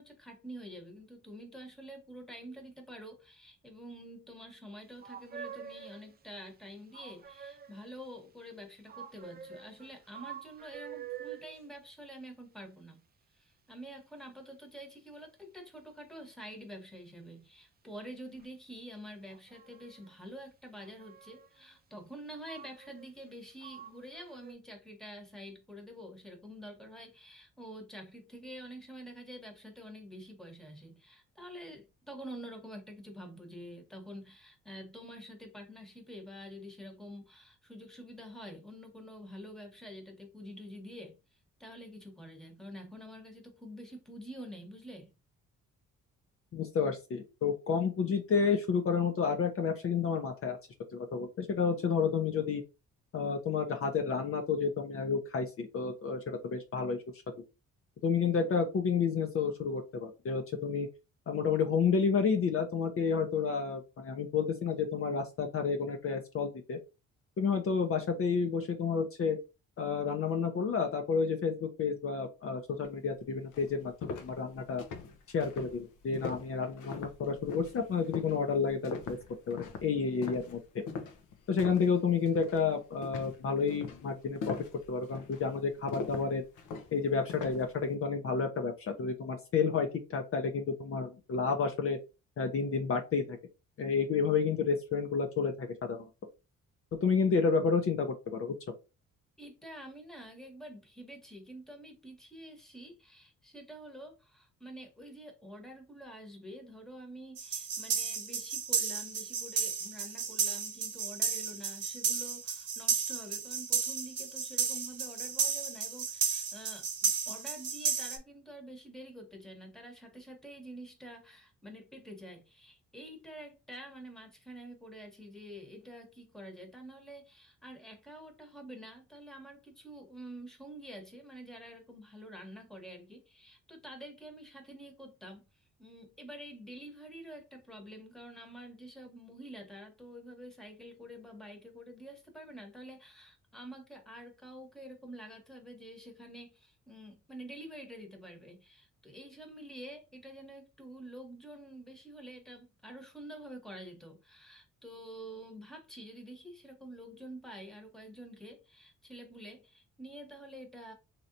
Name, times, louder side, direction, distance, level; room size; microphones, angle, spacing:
voice 1, 0.0-13.0 13.3-41.2 41.6-45.1 99.4-135.4 135.8-160.9, equal, ahead, 1.0 m, -48 dB
sound 1, 5.0-6.1 6.9-7.9 8.9-11.5 18.4-18.5 19.2-20.1 20.8-21.6 22.5-23.3 23.6-24.5, right 9 dB, 30° right, 0.4 m, -47 dB
voice 2, 46.5-50.6 50.9-52.6 53.1-57.0 58.0-60.9 61.3-66.8 67.4-69.4 69.8-74.8 75.3-79.2 79.5-80.6 81.5-84.6 84.9-86.4 86.9-92.0 92.4-93.4 93.8-96.1 97.0-98.5, left 5 dB, 50° left, 0.6 m, -30 dB
sound 2, 73.0-73.1 73.5-82.0 82.3-82.6 83.0-87.7, left 4 dB, 85° left, 0.7 m, -42 dB
sound 3, 107.4-118.2, right 6 dB, 55° right, 0.8 m, -33 dB
3.1 x 2.9 x 2.6 m
cardioid pair, 90°, 30 cm